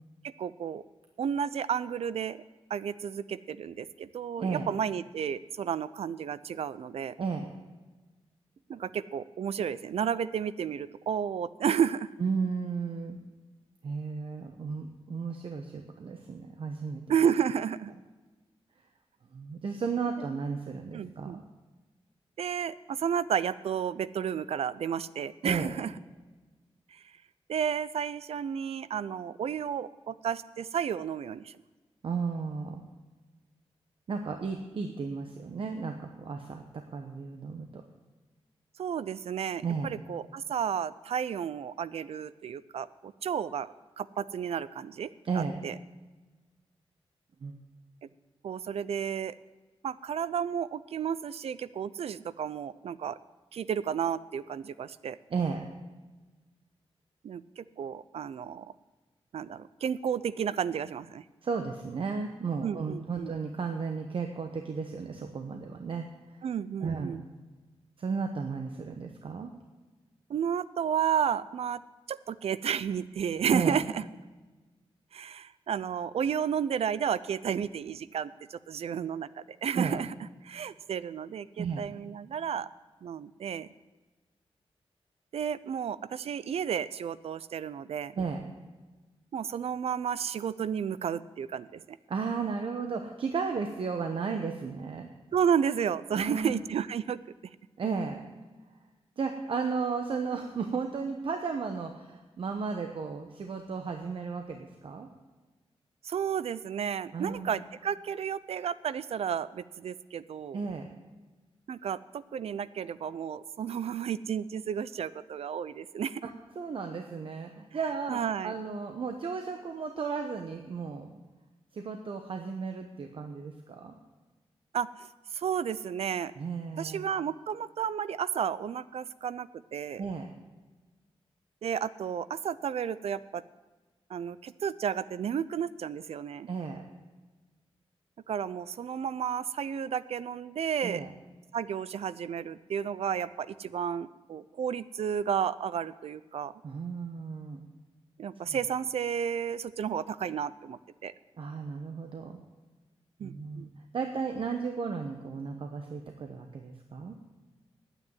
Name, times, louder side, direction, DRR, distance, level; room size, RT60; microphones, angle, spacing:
voice 1, 0.2-0.8 1.2-2.4 2.7-7.1 8.7-12.1 17.1-17.9 20.9-21.4 22.4-25.9 26.9-27.0 27.5-31.5 38.8-45.1 45.3-45.8 48.0-48.1 48.4-49.4 49.8-53.2 53.5-55.2 57.2-58.7 59.3-61.2 62.6-63.3 66.4-67.2 70.3-71.8 72.1-74.0 75.1-80.1 80.4-82.7 83.0-83.7 85.3-88.2 89.3-92.0 95.3-97.2 106.0-110.6 111.7-116.3 118.1-118.5 124.7-126.3 126.8-130.0 131.6-133.4 134.1-136.5 138.3-141.0 141.5-146.5 148.2-151.1 153.2-153.7, right 8 dB, 75° right, 17 dB, 0.4 m, -32 dB
voice 2, 4.4-4.7 7.2-7.5 12.2-13.2 13.8-17.0 19.3-21.4 25.4-25.7 32.0-32.8 34.1-37.8 39.6-39.9 45.2-45.6 47.4-47.6 55.3-55.6 61.4-66.1 66.8-67.2 68.0-69.5 73.5-73.8 79.7-80.0 81.6-81.8 88.2-88.4 92.1-95.1 96.1-96.6 97.8-98.2 99.2-105.1 107.1-107.5 110.5-110.9 116.6-121.1 121.7-124.0 126.4-127.0 130.0-130.3 136.5-136.8 140.8-141.1 146.6-147.7 148.4-148.6 151.4-152.4 153.2-157.2, right 5 dB, 60° right, 5 dB, 0.9 m, -34 dB
9.7 x 9.0 x 9.3 m, 1.2 s
wide cardioid pair, 170°, 10 cm